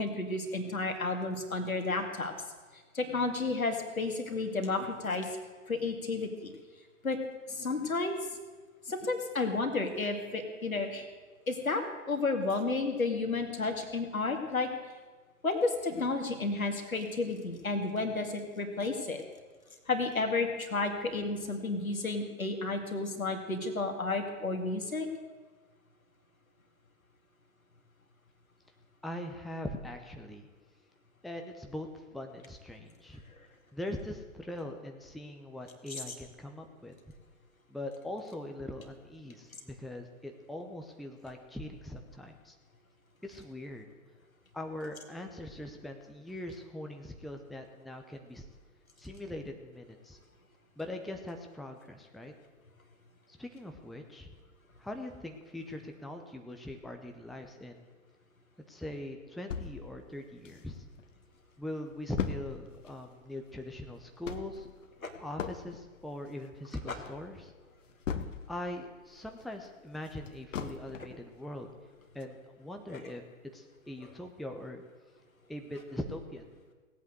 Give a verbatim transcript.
can produce entire albums on their laptops. Technology has basically democratized creativity. But sometimes, sometimes I wonder if, you know, is that overwhelming the human touch in art? Like, when does technology enhance creativity and when does it replace it? Have you ever tried creating something using A I tools like digital art or music? I have actually, and it's both fun and strange. There's this thrill in seeing what A I can come up with, but also a little unease because it almost feels like cheating sometimes. It's weird. Our ancestors spent years honing skills that now can be s- simulated in minutes. But I guess that's progress, right? Speaking of which, how do you think future technology will shape our daily lives in, let's say, twenty or thirty years? Will we still um, need traditional schools, offices, or even physical stores? I sometimes imagine a fully automated world and wonder if it's a utopia or a bit dystopian.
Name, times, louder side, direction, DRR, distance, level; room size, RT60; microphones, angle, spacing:
voice 1, 0.0-2.3 2.9-5.3 5.7-6.5 7.0-7.2 7.5-8.2 8.9-11.1 11.5-14.7 15.4-19.2 19.9-25.1 65.0-65.1 66.9-67.0 72.9-73.0, left 3 dB, 85° left, 4 dB, 2.2 m, -32 dB
voice 2, 29.0-30.5 31.2-31.9 32.1-33.2 33.7-37.0 37.7-42.5 43.2-43.9 44.5-48.4 49.0-50.2 50.8-52.3 53.3-54.3 54.8-57.9 58.7-60.9 61.6-64.7 65.2-67.5 68.5-71.7 72.1-73.2 73.5-74.8 75.5-76.4, left 1 dB, ahead, 4 dB, 0.7 m, -41 dB
sound 1, 59.5-61.0 61.4-61.5 61.7-68.7 69.1-71.3 71.7-71.8 72.2-72.3, left 7 dB, 65° left, 1.1 m, -39 dB
17.5 x 8.4 x 7.9 m, 1.4 s
figure-of-eight pair, 110°, 41 cm